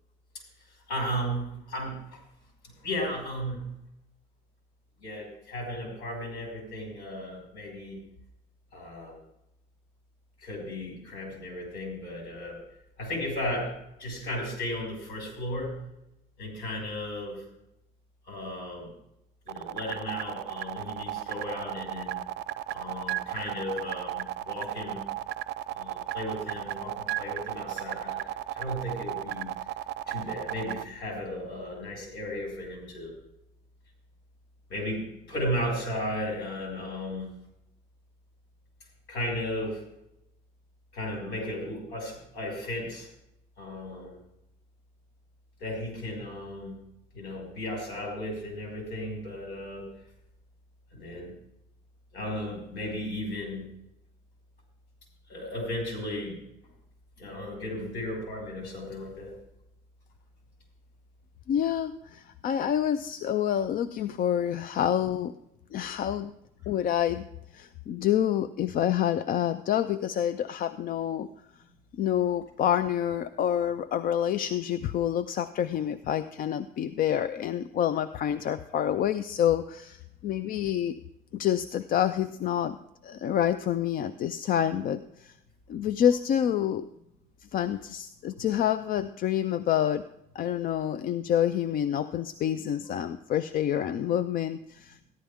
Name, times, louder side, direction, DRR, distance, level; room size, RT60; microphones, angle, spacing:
voice 1, 0.9-2.2 2.6-3.7 5.0-8.0 8.7-9.2 10.4-12.6 13.0-15.8 16.4-17.4 18.3-18.9 19.5-22.2 22.7-25.0 25.7-29.5 30.1-33.1 34.7-35.0 35.3-37.3 39.1-39.8 40.9-43.1 43.6-44.2 45.6-46.8 47.1-49.9 50.9-51.3 52.1-53.7 55.3-56.4 57.2-59.3, left 1 dB, 80° left, 0 dB, 5.6 m, -35 dB
sound 1, 19.5-30.8, right 15 dB, 80° right, 0.5 m, -34 dB
voice 2, 61.5-65.3 65.7-66.3 66.7-67.3 67.5-71.3 72.0-81.0 81.3-82.8 83.0-85.3 85.7-86.9 87.5-90.1 90.3-95.0, left 10 dB, 55° left, 13 dB, 0.5 m, -27 dB
14.5 x 11.5 x 3.6 m, 0.83 s
cardioid pair, 110°, 17 cm